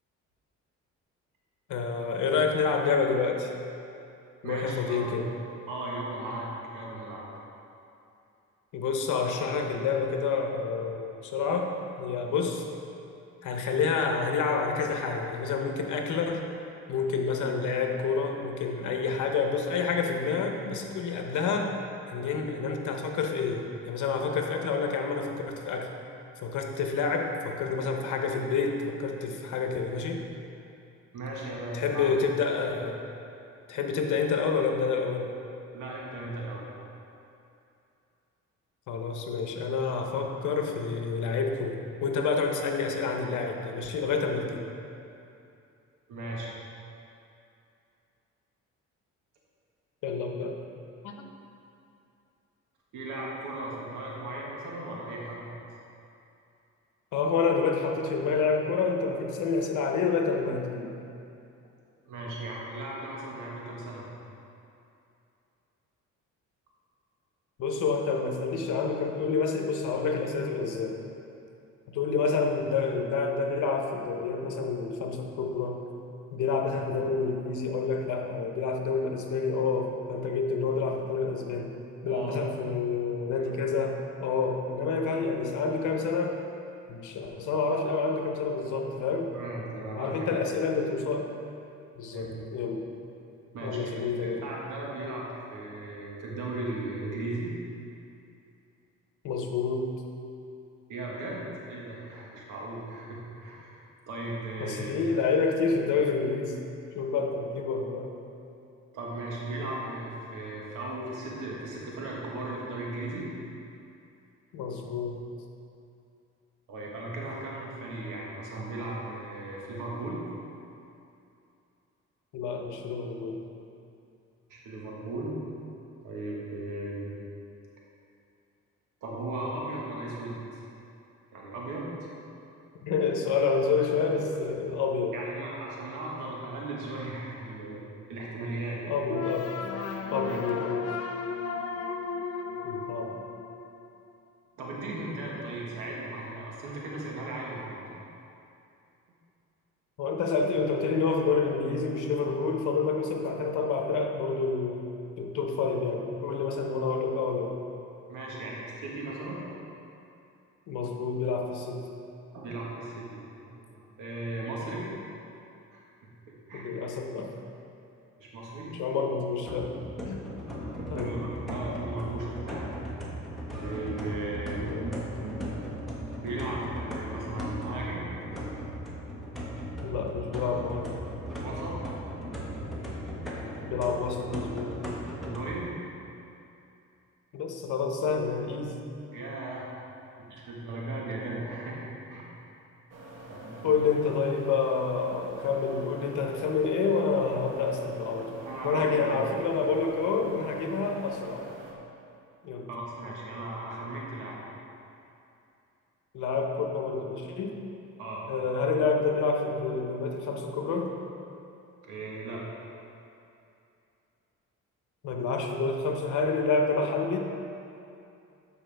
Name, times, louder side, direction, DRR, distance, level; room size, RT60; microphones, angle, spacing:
voice 1, 1.7-3.5 4.4-5.3 8.7-11.7 12.0-12.7 13.4-16.4 16.9-21.7 22.1-25.9 26.4-30.2 31.7-33.0 33.7-35.3 38.9-44.6 50.0-50.6 51.0-51.2 57.1-60.9 67.6-70.9 71.9-75.8 76.3-81.7 82.0-86.4 86.9-89.3 89.9-91.3 92.0-92.9 93.6-94.5 99.2-99.9 104.6-106.6 106.9-108.1 114.5-115.2 122.3-123.4 132.8-135.1 138.9-139.6 140.1-140.8 142.6-143.2 150.0-154.8 155.2-157.5 160.7-161.8 166.5-167.3 168.7-169.7 170.0-170.2 170.9-171.2 174.6-174.9 179.8-180.9 183.5-184.8 187.3-188.8 193.6-201.5 202.4-202.7 206.1-207.6 208.3-211.0 215.0-217.2, left 5 dB, 80° left, 3 dB, 0.9 m, -28 dB
voice 2, 4.4-5.1 5.7-7.2 31.1-32.1 35.7-36.7 46.1-46.5 52.9-55.5 62.0-64.0 82.0-82.4 83.3-83.5 89.3-90.2 92.1-92.3 93.5-97.5 100.9-103.7 104.1-104.9 108.9-113.3 116.7-120.2 124.5-125.4 126.0-127.1 129.0-130.6 131.3-131.9 135.1-138.9 140.1-140.4 142.5-142.8 144.6-147.9 158.1-159.5 162.3-164.9 165.7-166.8 168.2-168.7 170.8-171.2 171.4-172.8 173.6-174.9 175.2-175.5 176.0-178.0 181.4-181.8 182.2-182.5 185.1-185.8 189.1-189.7 190.3-191.8 192.1-192.2 193.3-193.7 198.4-199.2 202.7-204.4 208.0-208.2 211.8-212.4, right 2 dB, 90° right, -3 dB, 1.5 m, -37 dB
sound 1, 139.1-144.1, left 6 dB, 55° left, 0.6 m, -35 dB
sound 2, 169.5-185.4, equal, ahead, 1.5 m, -37 dB
sound 3, 192.9-201.7, right 1 dB, 55° right, 1.2 m, -45 dB
12.0 x 4.7 x 3.4 m, 2.6 s
cardioid pair, 90°, 30 cm